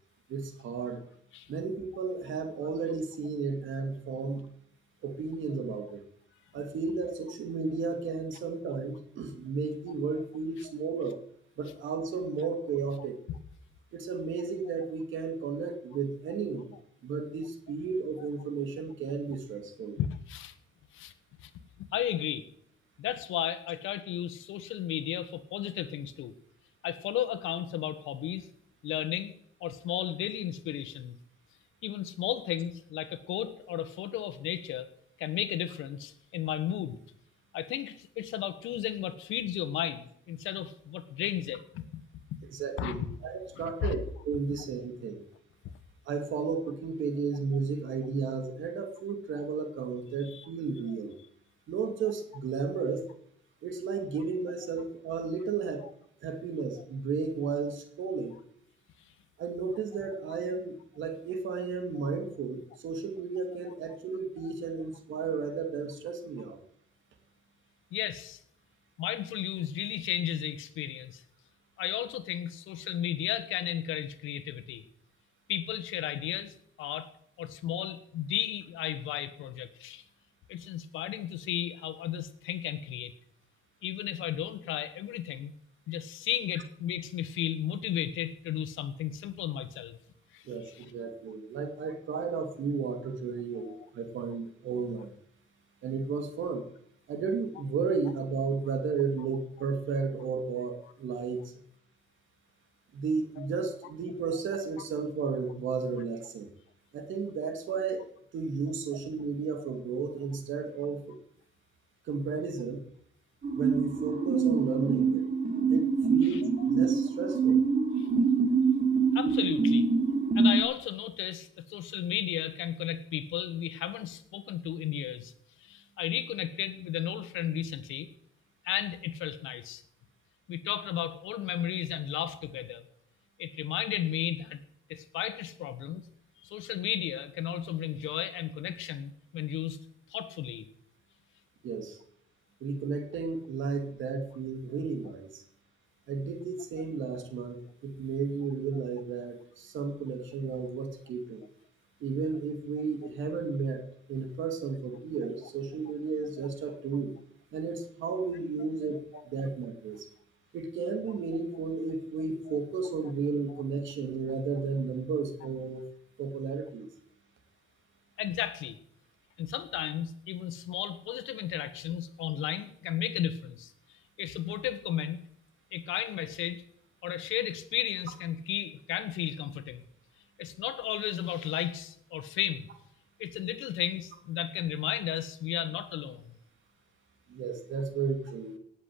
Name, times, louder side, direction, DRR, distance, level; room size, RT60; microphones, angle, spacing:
voice 1, 0.3-1.0 1.5-4.4 5.0-6.0 6.5-11.2 11.6-13.2 13.9-16.7 17.0-20.0 42.5-45.2 46.1-51.2 51.7-53.0 53.6-55.8 56.2-58.4 59.4-66.6 90.4-95.2 95.8-96.6 97.1-101.5 102.9-106.5 106.9-108.1 108.3-111.2 112.0-112.8 113.5-115.3 115.7-117.6 141.6-142.0 142.6-145.4 146.1-151.4 152.0-153.8 154.1-157.1 157.5-160.1 160.5-165.8 166.2-166.9 187.3-188.5, right 5 dB, 75° right, 6 dB, 2.6 m, -33 dB
voice 2, 20.0-20.5 20.9-21.1 21.4-21.5 21.9-22.4 23.0-26.3 26.8-28.5 28.8-29.3 29.6-31.2 31.8-34.9 35.2-37.0 37.5-42.0 42.8-43.2 43.5-43.9 50.2-50.5 62.0-62.1 63.7-63.8 64.4-64.5 67.9-68.4 69.0-71.2 71.8-74.8 75.5-77.1 77.4-80.0 80.5-83.1 83.8-85.5 85.9-90.0 90.3-90.9 93.6-93.8 103.4-103.5 116.2-116.7 118.0-118.1 119.1-119.9 120.3-125.3 125.6-128.1 128.6-129.8 130.5-132.9 133.4-134.6 134.9-136.0 136.4-139.8 140.1-140.7 158.8-159.0 162.5-162.6 168.2-168.8 169.4-173.7 174.2-175.2 175.7-176.6 177.0-179.8 180.4-182.7 183.2-186.3, left 11 dB, 90° left, 11 dB, 1.4 m, -34 dB
sound 1, 113.4-120.6, right 5 dB, 45° right, 3.2 m, -25 dB
18.5 x 7.4 x 7.8 m, 0.67 s
cardioid pair, 90°, 20 cm